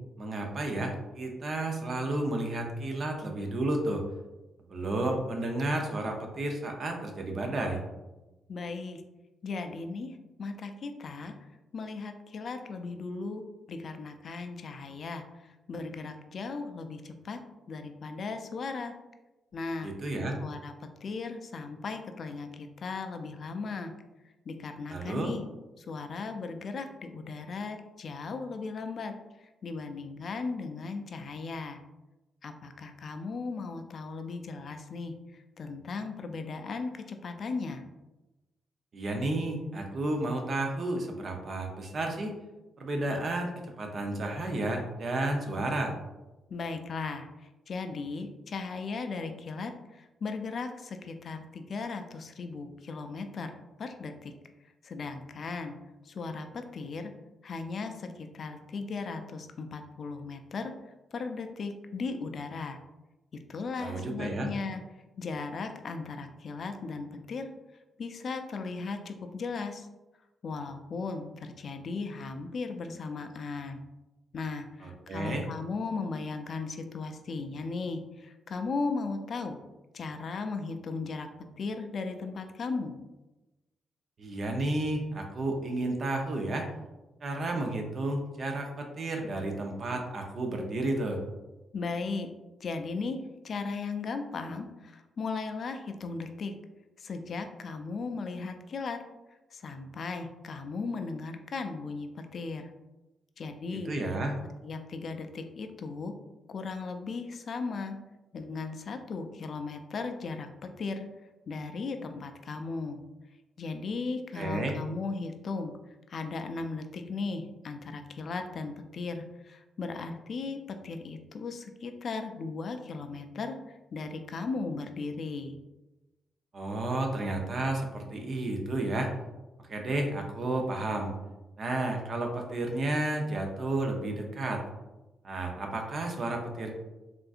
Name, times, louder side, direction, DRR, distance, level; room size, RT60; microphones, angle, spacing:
voice 1, 0.2-4.0 4.7-7.8 19.8-20.4 24.9-25.3 38.9-42.3 42.8-43.5 43.8-45.9 63.8-64.5 74.8-75.5 84.2-86.7 87.2-91.2 103.7-104.3 114.3-114.8 126.5-129.1 129.7-131.1 131.6-134.6 135.2-136.7, right 2 dB, 50° right, 2 dB, 0.6 m, -32 dB
voice 2, 8.5-9.0 9.4-11.4 11.7-15.2 15.7-17.4 17.7-18.9 19.5-19.9 20.4-23.9 24.5-25.4 25.8-29.1 29.4-31.8 32.4-37.8 46.5-47.3 47.7-53.5 53.8-54.3 54.8-55.7 56.1-57.1 57.4-60.7 61.1-62.8 63.5-64.8 65.2-67.5 68.0-69.9 70.4-73.8 74.3-79.6 79.9-81.3 81.6-82.9 91.7-92.3 92.6-93.2 93.4-96.5 97.0-99.0 99.5-102.7 103.4-103.9 104.6-106.1 106.5-108.0 108.3-111.1 111.5-113.0 113.6-115.7 116.1-125.6, left 4 dB, 55° left, 6 dB, 0.3 m, -37 dB
3.6 x 2.5 x 2.4 m, 1.1 s
cardioid pair, 75°, 0 cm